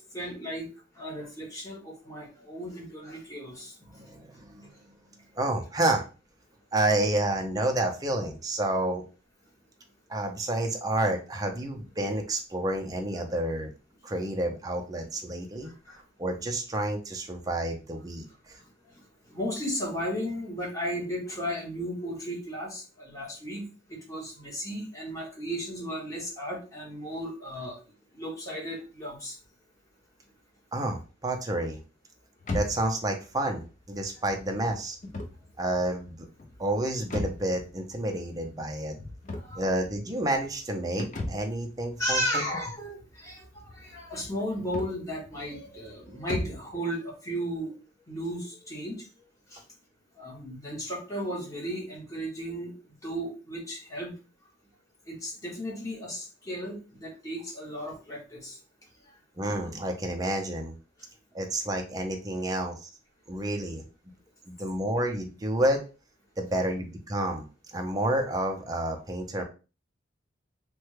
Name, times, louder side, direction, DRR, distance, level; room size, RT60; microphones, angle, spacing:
voice 1, 0.1-0.7 0.9-3.7 15.6-16.0 19.3-27.8 28.1-29.3 39.4-39.7 42.0-47.7 48.1-49.0 49.5-49.6 50.2-52.7 53.0-54.1 55.1-58.6, equal, 15° left, -3 dB, 1.1 m, -35 dB
voice 2, 3.9-4.7 5.4-6.1 6.7-9.0 10.1-13.7 14.0-15.7 16.2-18.6 30.7-31.8 32.5-35.0 35.6-36.2 36.6-39.0 39.6-42.2 59.4-60.8 61.3-62.9 63.3-63.8 64.5-65.8 66.4-67.4 67.7-69.4, right 1 dB, 20° right, 3 dB, 0.5 m, -29 dB
sound 1, 32.4-46.7, left 2 dB, 40° left, 0.5 m, -40 dB
3.3 x 2.2 x 3.2 m, 0.33 s
head